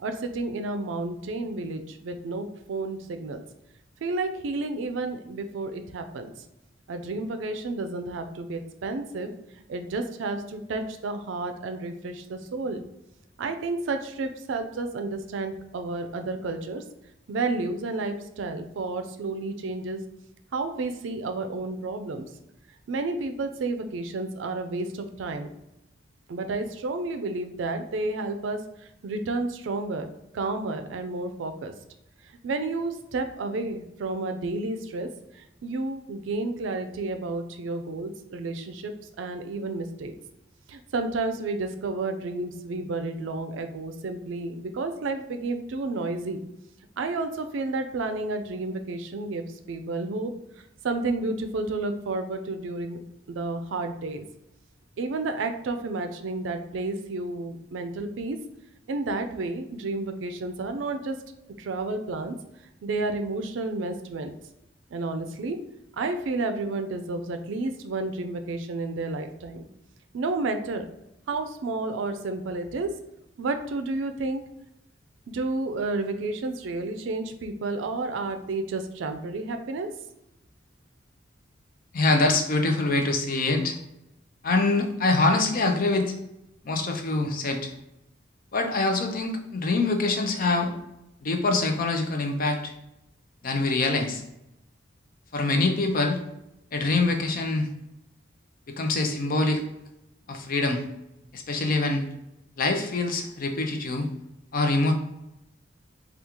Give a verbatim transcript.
or sitting in a mountain village with no phone signals feel like healing even before it happens. A dream vacation doesn't have to be expensive, it just has to touch the heart and refresh the soul. I think such trips helps us understand our other cultures, values and lifestyle for slowly changes how we see our own problems. Many people say vacations are a waste of time, but I strongly believe that they help us return stronger, calmer, and more focused. When you step away from a daily stress, you gain clarity about your goals, relationships, and even mistakes. Sometimes we discover dreams we buried long ago simply because life became too noisy. I also feel that planning a dream vacation gives people hope, something beautiful to look forward to during the hard days. Even the act of imagining that place you mental peace. In that way, dream vacations are not just travel plans, they are emotional investments. And honestly, I feel everyone deserves at least one dream vacation in their lifetime. No matter how small or simple it is, what do, do you think? Do uh, vacations really change people or are they just temporary happiness? Yeah, that's beautiful way to see it. And I honestly agree with most of you said. But I also think dream vacations have deeper psychological impact than we realize. For many people, a dream vacation becomes a symbolic of freedom, especially when life feels repetitive or emo-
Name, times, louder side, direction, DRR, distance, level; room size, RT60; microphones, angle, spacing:
voice 1, 0.0-3.4 4.0-6.3 6.9-9.3 9.7-12.8 13.4-16.8 17.3-20.0 20.5-22.3 22.9-25.5 26.3-31.7 32.4-35.1 35.3-38.9 39.2-40.1 40.7-46.4 47.0-50.3 50.8-53.0 53.3-54.3 55.0-58.4 58.9-61.2 61.6-62.4 62.8-64.3 64.9-65.6 66.0-69.7 70.1-70.9 71.3-72.9 73.4-74.4 75.3-79.9, right 3 dB, 75° right, 7 dB, 0.4 m, -31 dB
voice 2, 81.9-83.8 84.4-86.1 86.6-87.7 88.5-90.7 91.2-92.7 93.4-94.2 95.3-96.2 96.7-97.7 98.7-99.6 100.3-100.8 101.3-102.0 102.6-104.1 104.5-104.9, left 2 dB, 50° left, 4 dB, 0.5 m, -24 dB
3.6 x 2.3 x 2.9 m, 0.86 s
head